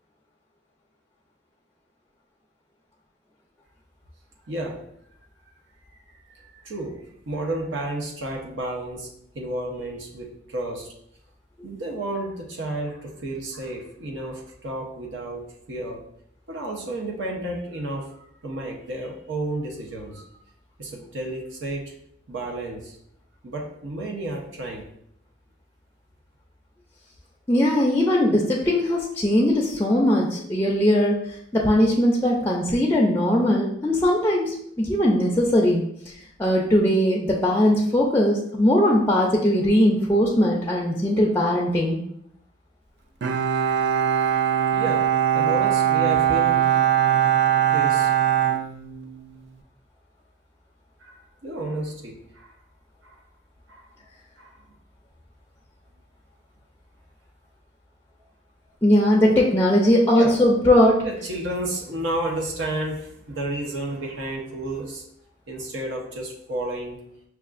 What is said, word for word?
Yeah, true. Modern parents try to balance environments with trust. They want the child to feel safe enough to talk without fear, but also independent enough to make their own decisions. It's a delicate balance, but many are trying. Yeah, even discipline has changed so much. Earlier, the punishments were considered normal and sometimes even necessary. Uh, today, the parents focus more on positive reinforcement and gentle parenting. Yeah, and honestly, I feel is your honesty. Yeah, the technology Yeah, also brought. yeah, children now understand the reason behind rules instead of just following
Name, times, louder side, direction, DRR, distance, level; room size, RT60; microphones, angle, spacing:
voice 1, 4.5-4.8 6.3-7.0 7.2-9.1 9.3-10.9 11.6-16.0 16.5-18.1 18.4-20.3 20.8-21.9 22.3-23.0 23.4-24.9 44.7-46.6 47.7-48.1 51.0-52.5 53.0-53.1 53.7-53.8 54.4-54.5 60.1-60.4 61.0-65.0 65.5-67.0, right 1 dB, 85° right, 0 dB, 0.8 m, -31 dB
voice 2, 27.5-31.2 31.5-35.8 36.4-42.0 58.8-61.0, left 1 dB, 15° left, -2 dB, 0.4 m, -20 dB
Bowed string instrument, 43.2-49.4, right 9 dB, 60° right, 0.4 m, -21 dB
5.7 x 2.4 x 2.5 m, 0.73 s
head